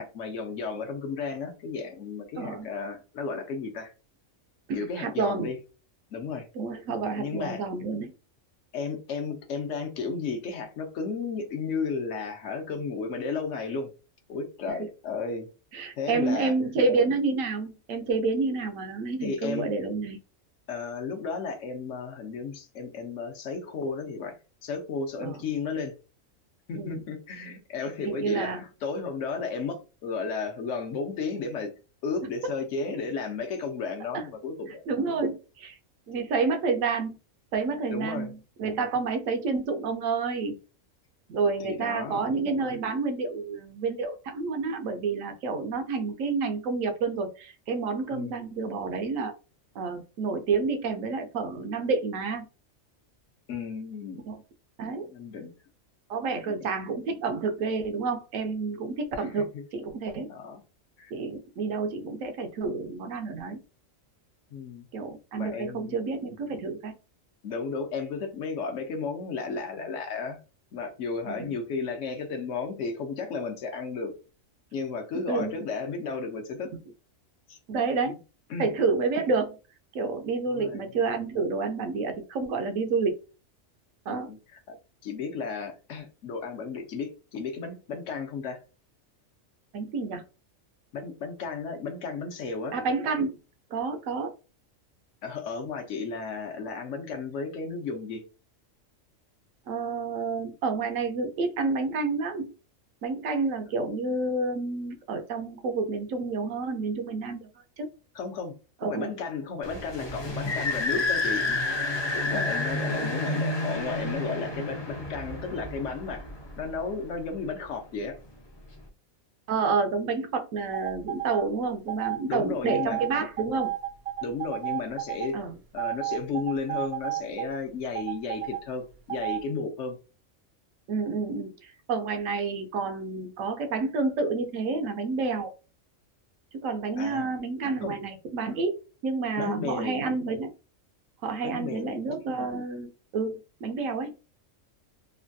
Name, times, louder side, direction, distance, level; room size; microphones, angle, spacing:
voice 1, 0.0-3.9 4.7-5.6 6.1-6.5 7.2-7.6 8.7-13.9 14.3-15.5 16.0-16.5 19.2-19.7 20.7-25.9 26.7-31.7 32.0-34.8 37.9-38.3 41.6-42.3 48.1-48.4 53.5-54.2 54.9-55.5 56.4-56.6 59.2-59.6 60.3-60.6 61.0-61.1 64.5-64.9 65.4-66.0 67.4-70.4 70.7-74.1 74.7-76.7 77.5-77.6 78.5-78.7 80.5-80.9 84.2-84.6 85.0-88.6 90.9-92.7 95.2-98.2 108.1-108.5 108.8-111.6 112.1-116.3 116.6-118.2 122.2-123.3 124.2-125.4 125.7-130.0 137.0-137.4 137.8-138.0 139.4-140.2 141.4-142.0, left 4 dB, 70° left, 1.0 m, -33 dB
voice 2, 2.4-2.7 4.7-5.5 6.5-8.1 15.7-20.2 25.2-25.4 26.7-27.0 28.0-28.6 32.4-32.5 34.1-34.3 34.9-35.8 36.1-37.2 37.5-40.6 41.3-49.3 49.8-52.5 54.2-54.4 54.8-55.1 56.1-60.3 61.1-63.6 64.9-66.9 71.2-71.5 75.1-75.6 77.7-78.2 78.6-79.6 79.9-83.2 84.1-84.3 89.7-90.2 92.7-93.4 93.7-94.3 99.7-102.5 103.0-107.5 107.8-107.9 108.8-109.1 112.3-112.5 119.5-123.7 125.3-125.6 130.9-135.5 136.5-138.8 139.0-140.5 141.2-144.1, right 4 dB, 80° right, 1.0 m, -29 dB
sound 1, 109.6-117.0, left 2 dB, 40° left, 0.3 m, -30 dB
sound 2, 120.7-121.4 121.9-122.2 122.7-125.3 125.8-127.5 127.9-128.6 129.1-129.4, right 15 dB, 60° right, 0.7 m, -32 dB
3.2 x 2.2 x 2.5 m
omnidirectional pair, 1.4 m